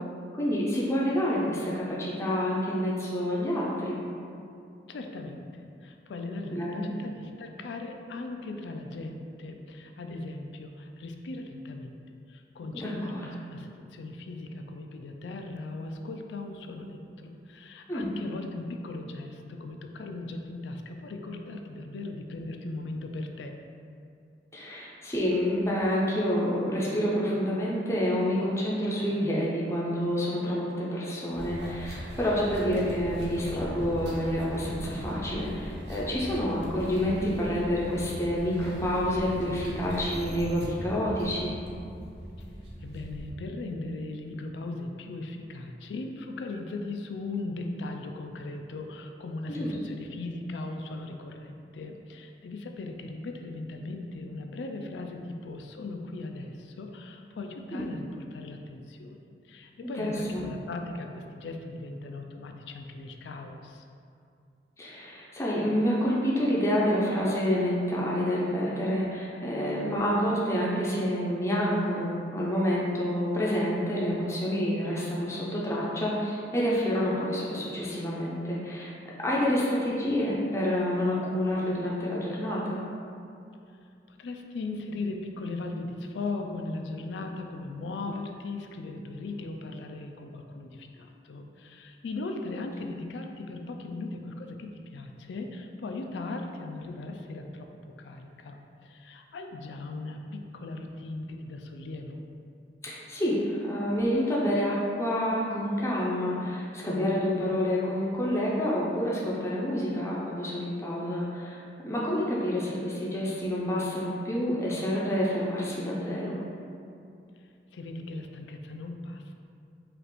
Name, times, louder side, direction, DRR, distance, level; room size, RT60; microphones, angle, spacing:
voice 1, 0.3-4.0 6.5-6.9 12.7-13.2 17.9-18.1 24.5-41.5 49.5-49.7 57.7-57.8 60.0-60.4 64.8-78.9 79.2-82.8 102.8-111.6 111.8-116.4, equal, 15° left, -6 dB, 0.5 m, -28 dB
voice 2, 4.9-11.9 12.3-23.5 42.8-63.9 84.1-102.2 117.7-119.3, left 2 dB, 90° left, 4 dB, 0.4 m, -38 dB
Covent Garden - Crowded Lift, 31.3-43.3, equal, 70° right, 0.6 m, -39 dB
5.0 x 2.4 x 3.0 m, 2.5 s
head